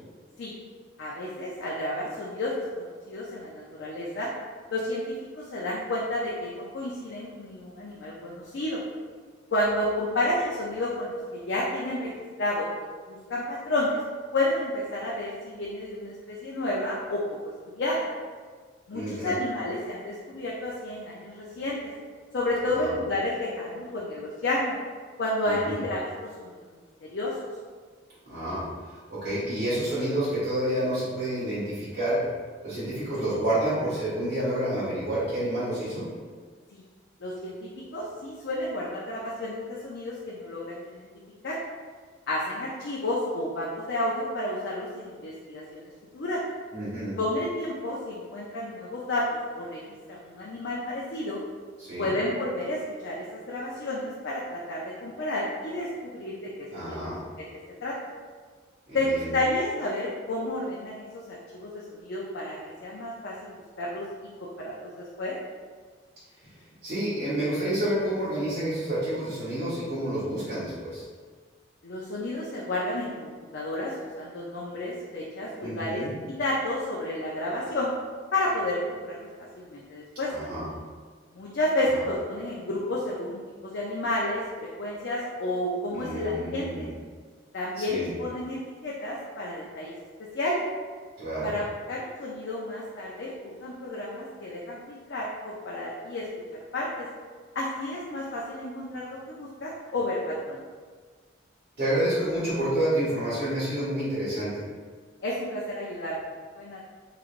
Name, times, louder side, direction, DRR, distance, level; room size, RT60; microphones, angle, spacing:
voice 1, 1.0-4.3 4.7-8.8 9.5-12.1 12.4-12.7 13.1-14.0 14.3-17.2 17.7-18.1 18.9-21.9 22.3-24.8 25.2-26.7 27.0-27.4 36.7-36.8 37.2-37.5 37.9-41.1 41.4-41.6 42.3-45.9 46.1-46.4 47.2-49.2 49.6-49.8 50.1-51.4 52.0-57.0 57.4-57.5 57.8-57.9 58.9-61.1 61.5-64.0 64.6-65.4 71.8-76.0 76.4-77.9 78.3-79.3 79.6-80.3 81.3-83.4 83.6-86.9 87.5-88.6 88.8-89.9 90.3-90.6 91.4-96.2 96.7-97.1 97.5-100.6 105.2-106.2 106.6-106.8, left 1 dB, 65° left, -4 dB, 0.5 m, -31 dB
voice 2, 18.9-19.3 22.7-22.9 25.4-25.8 28.2-28.6 29.1-32.2 32.6-36.1 46.7-47.1 51.8-52.1 56.7-57.2 58.9-59.3 66.4-66.5 66.8-71.0 75.6-76.1 80.3-80.7 81.9-82.0 85.9-86.9 87.8-88.1 91.2-91.5 101.8-104.6, right 1 dB, 55° right, -14 dB, 1.5 m, -29 dB
3.7 x 3.3 x 2.5 m, 1.6 s
head